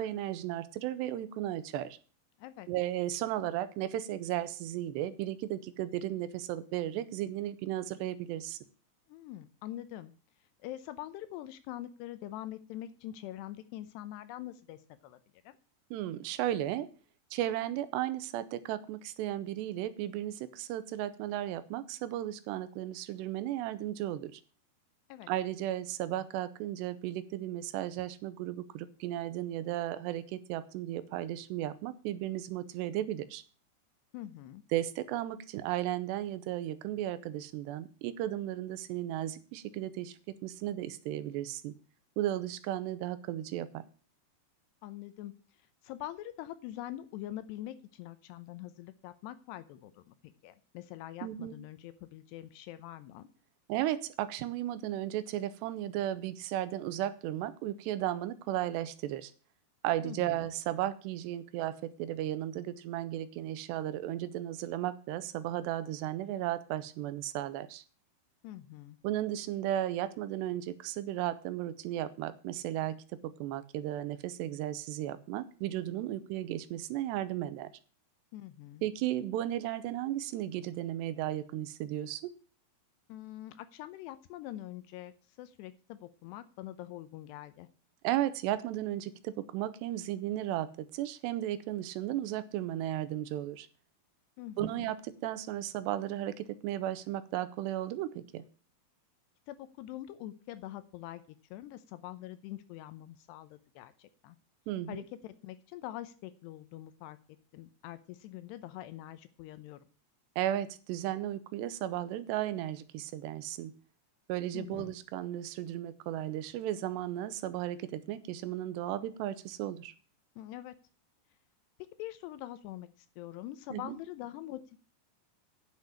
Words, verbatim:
enerjini artırır ve uykunu açar. Evet. Ve son olarak nefes egzersiziyle bir iki dakika derin nefes alıp vererek zihnini güne hazırlayabilirsin. Hımm, anladım. Eee, sabahları bu alışkanlıkları devam ettirmek için çevremdeki insanlardan nasıl destek alabilirim? Hımm, şöyle, çevrende aynı saatte kalkmak isteyen biriyle birbirinize kısa hatırlatmalar yapmak sabah alışkanlıklarını sürdürmene yardımcı olur. Evet. Ayrıca sabah kalkınca birlikte bir mesajlaşma grubu kurup günaydın ya da hareket yaptım diye paylaşım yapmak birbirinizi motive edebilir. Hı hı. Destek almak için ailenden ya da yakın bir arkadaşından ilk adımlarında seni nazik bir şekilde teşvik etmesini de isteyebilirsin. Bu da alışkanlığı daha kalıcı yapar. Anladım. Sabahları daha düzenli uyanabilmek için akşamdan hazırlık yapmak faydalı olur mu peki? Mesela Hı hı. yatmadan önce yapabileceğim bir şey var mı? Evet, akşam uyumadan önce telefon ya da bilgisayardan uzak durmak uykuya dalmanı kolaylaştırır. Hı hı. Ayrıca sabah giyeceğin kıyafetleri ve yanında götürmen gereken eşyaları önceden hazırlamak da sabaha daha düzenli ve rahat başlamanı sağlar. Hı hı. Bunun dışında yatmadan önce kısa bir rahatlama rutini yapmak, mesela kitap okumak ya da nefes egzersizi yapmak, vücudunun uykuya geçmesine yardım eder. Hı hı. Peki bu önerilerden hangisini gece denemeye daha yakın hissediyorsun? Imm, akşamları yatmadan önce kısa süre kitap okumak bana daha uygun geldi. Evet, yatmadan önce kitap okumak hem zihnini rahatlatır hem de ekran ışığından uzak durmana yardımcı olur. Hı Bunu hı. yaptıktan sonra sabahları hareket etmeye başlamak daha kolay oldu mu peki? Kitap okuduğumda uykuya daha kolay geçiyorum ve sabahları dinç uyanmamı sağladı gerçekten. Hı hı. Hareket etmek için daha istekli olduğumu fark ettim. Ertesi günde daha enerjik uyanıyorum. Evet, düzenli uykuyla sabahları daha enerjik hissedersin. Hı Böylece bu hı. alışkanlığı sürdürmek kolaylaşır ve zamanla sabah hareket etmek yaşamının doğal bir parçası olur. Hı, evet. Peki bir soru daha sormak istiyorum. Hı hı. Sabahları daha motive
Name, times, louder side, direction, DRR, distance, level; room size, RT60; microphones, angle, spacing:
voice 1, 0.0-2.0 2.7-8.6 15.9-16.9 17.3-24.4 25.3-33.4 34.7-41.8 42.2-43.8 51.2-51.6 53.7-59.3 59.8-67.8 69.0-73.0 73.2-77.7 78.8-82.3 88.0-93.7 94.6-98.4 104.7-105.0 110.4-113.7 114.3-119.9 123.7-124.0, right 13 dB, 85° right, 14 dB, 2.9 m, -35 dB
voice 2, 9.1-10.1 10.6-15.2 15.4-15.5 25.1-25.3 34.1-34.6 44.8-45.3 45.8-50.1 50.4-53.3 60.0-60.4 68.4-69.0 78.3-78.8 83.1-85.1 85.4-87.7 94.4-94.9 99.5-104.4 104.9-107.2 107.5-109.8 114.5-114.9 120.4-120.7 122.0-124.8, left 14 dB, 80° left, 12 dB, 2.8 m, -44 dB
9.7 x 6.6 x 8.5 m, 0.39 s
omnidirectional pair, 4.9 m